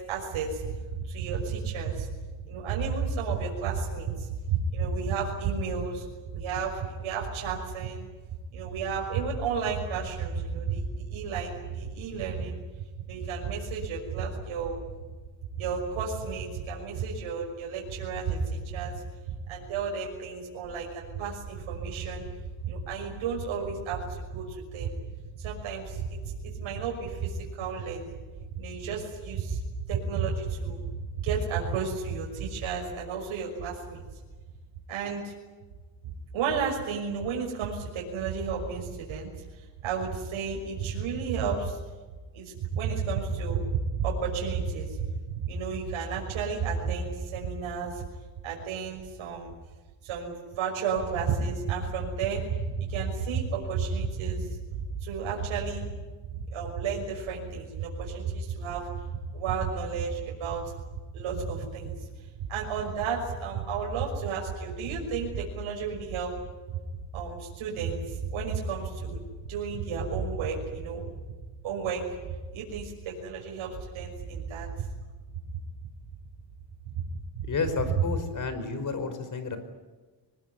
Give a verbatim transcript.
access to your teachers, you know, and even some of your classmates. You know, we have emails, we have we have chatting, you know, we have even online classrooms, you know, the, the e-line, the e-learning. You know, you can message your class, your your classmates, you can message your, your lecturers and teachers and tell them things online and pass information, you know, and you don't always have to go to them. Sometimes it's it might not be physical learning. You know, you just use technology to get across to your teachers and also your classmates. And one last thing, you know, when it comes to technology helping students, I would say it really helps. It's when it comes to opportunities. You know, you can actually attend seminars, attend some some virtual classes, and from there you can see opportunities to actually um, learn different things. You know, opportunities to have wild knowledge about lots of things. And on that, um, I would love to ask you: do you think technology really help um, students when it comes to doing their own work? You know, own work. Do you think technology helps students in that? Yes, of course. And you were also saying r-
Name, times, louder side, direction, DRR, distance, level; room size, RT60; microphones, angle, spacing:
voice 1, 0.1-2.1 2.4-6.1 6.3-8.0 8.5-12.6 13.1-14.8 15.6-19.0 19.5-22.2 22.6-24.9 25.4-28.2 28.5-29.6 29.9-30.8 31.2-34.0 34.9-35.3 36.3-39.3 39.8-41.8 42.3-45.1 45.4-48.0 48.4-49.5 50.0-54.6 55.0-55.9 56.5-59.0 59.3-60.7 61.1-61.9 62.5-66.3 67.1-69.2 69.5-71.1 71.6-72.0 72.5-74.9 76.9-77.1 77.4-77.5, right 5 dB, 75° right, -1 dB, 6.1 m, -32 dB
voice 2, 77.4-79.6, left 4 dB, 40° left, 10 dB, 5.1 m, -31 dB
23.5 x 22.0 x 9.5 m, 1.3 s
cardioid pair, 120°, 48 cm